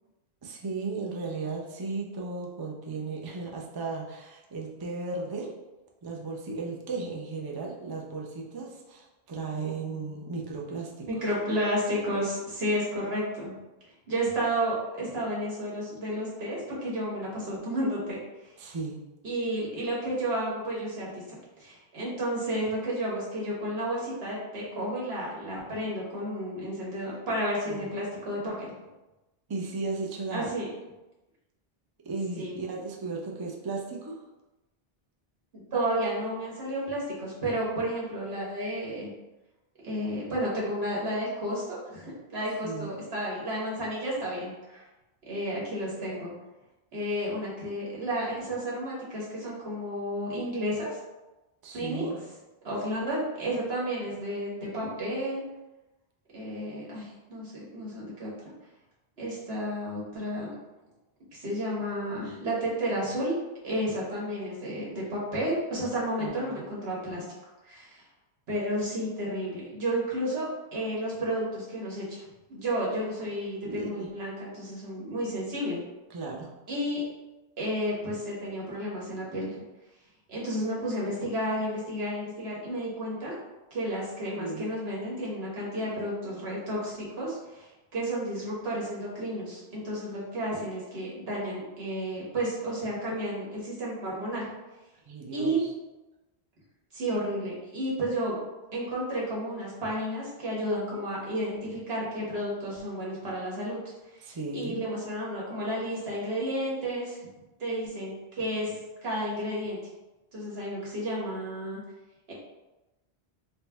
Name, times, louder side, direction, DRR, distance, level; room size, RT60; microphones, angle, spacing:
voice 1, 0.4-5.5 6.0-11.1 18.6-19.0 27.7-27.9 29.5-30.5 32.0-34.2 42.6-42.9 51.6-52.2 66.2-66.6 73.6-74.1 76.1-76.5 84.3-84.7 95.1-95.6 104.2-104.8, right 3 dB, 35° right, -1 dB, 0.4 m, -35 dB
voice 2, 11.1-13.5 14.1-18.2 19.2-21.2 21.6-28.7 30.3-30.7 32.4-32.5 35.7-39.1 39.8-44.9 45.2-46.3 46.9-50.9 51.7-52.1 52.6-55.4 56.3-58.3 59.2-60.5 61.4-63.3 63.6-67.2 67.6-68.0 68.5-70.4 70.7-72.2 72.5-75.8 76.7-77.0 77.6-79.6 80.3-83.3 83.7-94.4 95.3-95.6 96.9-98.4 98.7-103.8 104.5-107.2 107.6-108.7 109.0-109.8 110.3-111.8 112.3-112.4, equal, 80° right, -5 dB, 1.4 m, -32 dB
4.2 x 2.1 x 3.4 m, 1.0 s
omnidirectional pair, 1.0 m